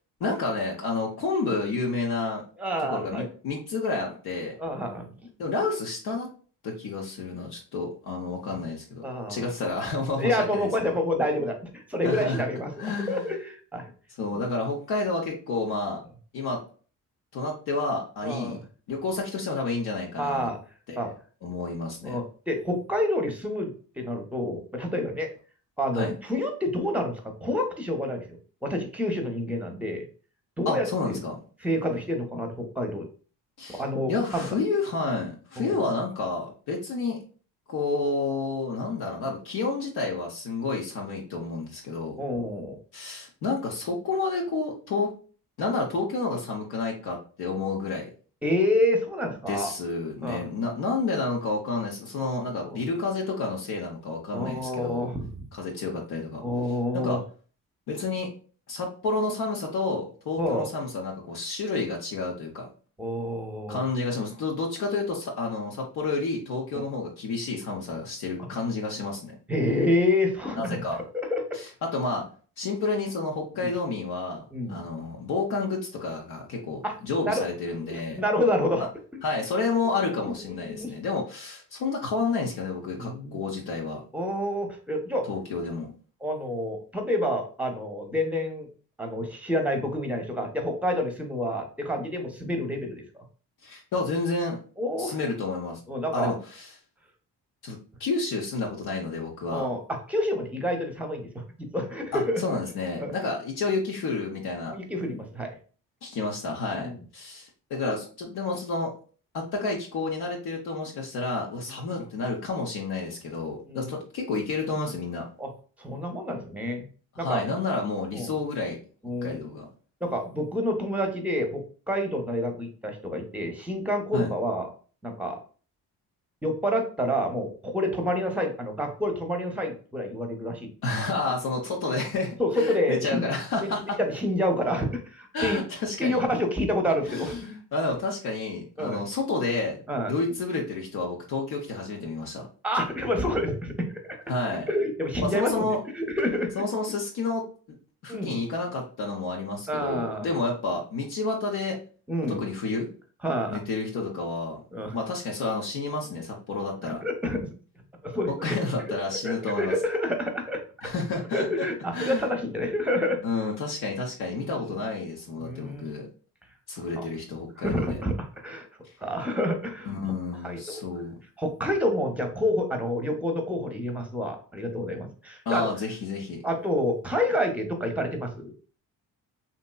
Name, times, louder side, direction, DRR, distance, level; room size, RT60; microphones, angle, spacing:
voice 1, 0.2-2.4 2.9-4.5 5.4-6.3 6.6-11.0 12.0-12.4 12.8-13.3 14.2-16.0 16.3-16.6 17.3-18.6 18.9-20.5 20.9-21.1 21.4-22.2 25.9-26.1 30.7-31.4 33.6-33.8 34.1-37.2 37.7-42.2 42.9-45.1 45.6-48.1 49.5-55.1 55.5-56.4 56.9-57.2 57.9-58.3 58.7-62.7 63.7-69.3 70.6-71.0 71.8-72.3 72.6-74.4 74.7-78.2 79.2-84.0 85.3-85.9 93.6-94.6 95.0-95.8 96.1-96.7 97.6-99.7 102.1-104.8 106.0-108.9 109.3-115.3 117.2-118.8 119.2-119.7 124.1-124.3 130.8-134.0 135.3-136.2 137.1-139.8 140.1-142.5 144.3-144.7 145.2-145.8 146.6-147.5 148.0-151.8 152.3-152.9 153.5-154.6 154.9-157.0 158.3-159.7 160.8-161.7 161.9-162.3 163.2-166.1 166.7-168.0 169.9-171.2 175.5-176.4, left 3 dB, 65° left, -1 dB, 0.8 m, -30 dB
voice 2, 2.6-3.3 4.6-5.2 8.5-8.6 9.0-9.5 10.2-13.9 14.3-14.4 18.2-18.6 20.2-20.6 21.0-21.1 22.0-25.3 25.8-30.1 30.6-31.2 31.6-33.1 33.7-34.5 35.6-35.8 42.2-42.8 48.4-49.7 50.2-50.5 52.6-52.8 54.3-55.3 56.4-57.2 60.4-60.7 63.0-63.8 66.7-66.8 68.4-68.5 69.5-70.8 71.1-71.6 73.5-73.7 74.5-74.8 76.8-76.9 77.2-77.4 77.8-78.9 79.1-79.2 80.2-80.9 83.0-83.4 84.1-85.3 86.2-88.7 89.0-93.0 94.8-95.2 95.9-96.3 99.5-102.4 103.0-103.1 104.7-105.5 106.7-107.0 113.7-113.9 115.4-115.5 115.8-116.9 117.2-117.4 118.1-118.3 119.0-119.5 120.0-124.7 125.0-125.4 126.4-130.7 132.4-133.3 133.6-133.7 134.0-135.6 136.0-137.6 138.8-139.0 139.9-140.1 142.6-144.2 144.7-146.6 148.1-148.4 149.7-150.3 152.1-152.4 153.2-153.6 154.7-155.0 156.8-157.4 158.0-158.6 159.2-160.9 161.3-163.2 164.4-164.8 165.4-165.9 167.0-167.1 167.6-168.7 169.0-169.9 170.4-170.8 171.4-175.7 176.4-178.5, left 1 dB, 5° right, 4 dB, 0.7 m, -28 dB
2.9 x 2.7 x 2.2 m, 0.40 s
supercardioid pair, 60°, 41 cm